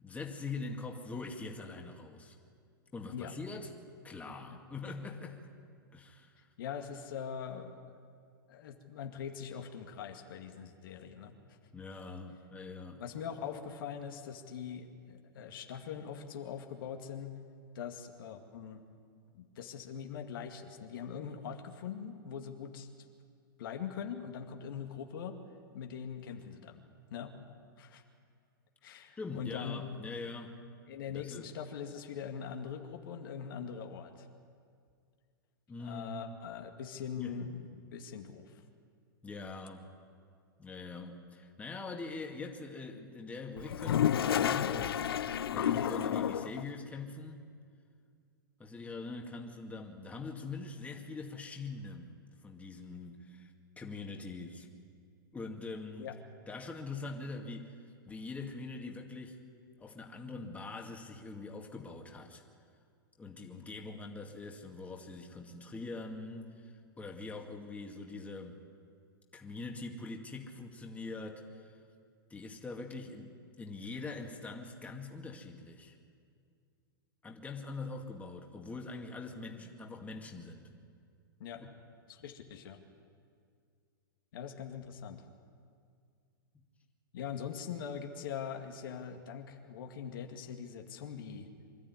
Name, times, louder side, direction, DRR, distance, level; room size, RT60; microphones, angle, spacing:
voice 1, 0.0-2.4 2.9-3.7 4.0-5.5 5.9-6.5 11.7-13.0 29.2-30.6 31.1-31.5 35.7-36.3 37.2-37.4 39.2-39.9 40.6-45.0 45.5-47.4 48.6-52.1 52.4-53.5 53.8-54.7 55.3-56.1 56.5-57.8 58.1-59.4 59.8-62.4 63.2-68.6 69.3-71.8 72.3-76.0 77.2-80.7, left 3 dB, 10° left, 1 dB, 2.2 m, -43 dB
voice 2, 6.6-7.8 8.5-11.6 13.0-17.3 17.7-18.8 19.3-23.1 23.6-25.4 25.7-26.8 27.1-28.0 28.8-29.8 30.9-34.3 35.8-38.6 56.0-56.2 81.4-81.6 82.1-82.8 84.3-85.2 87.1-91.5, left 7 dB, 65° left, 4 dB, 2.1 m, -42 dB
Toilet flush, 43.6-46.6, left 9 dB, 85° left, 0.8 m, -30 dB
25.0 x 12.5 x 9.8 m, 2.2 s
hypercardioid pair, 130°, 12 cm